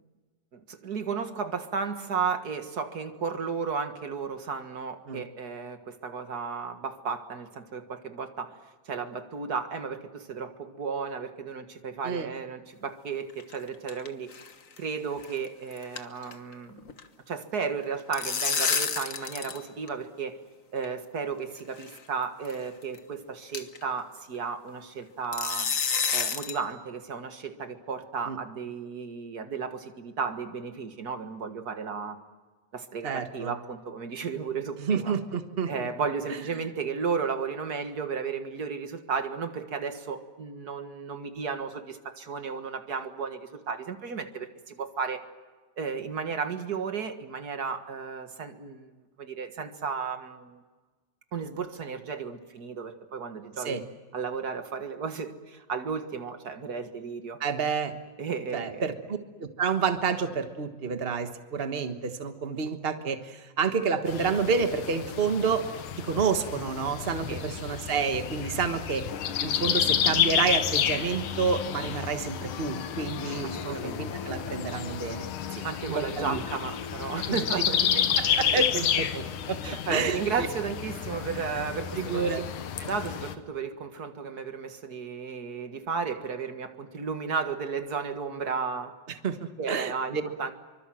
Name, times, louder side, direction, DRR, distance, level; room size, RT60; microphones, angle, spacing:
voice 1, 0.5-8.5 8.8-14.3 14.8-16.8 17.3-20.4 20.7-25.7 26.1-32.2 32.7-35.1 35.7-45.2 45.8-48.9 49.2-50.6 51.3-53.8 54.1-57.4 58.2-58.9 67.3-67.5 73.4-74.2 75.6-78.6 79.6-82.3 82.8-88.9 89.6-90.5, right 5 dB, 40° right, 7 dB, 1.6 m, -34 dB
sound 1, 13.3-14.1 14.3-14.5 14.8-14.9 15.2-15.5 15.7-16.5 16.8-17.0 17.8-19.6 19.9-20.0 20.8-20.9 21.8-22.0 22.4-22.5 22.9-23.0 23.5-23.8 25.3-26.6, left 6 dB, 50° left, 0.9 m, -29 dB
voice 2, 33.0-33.5 34.8-35.9 53.6-53.8 57.4-57.9 58.5-65.7 66.0-69.0 69.4-75.3 75.6-76.4 77.3-77.4 78.2-79.6 79.9-80.5 82.0-82.4 89.2-90.2, right 5 dB, 85° right, 7 dB, 0.5 m, -29 dB
sound 2, 64.1-83.3, left 9 dB, 90° left, 2.8 m, -30 dB
26.5 x 24.5 x 7.7 m, 1.3 s
omnidirectional pair, 3.5 m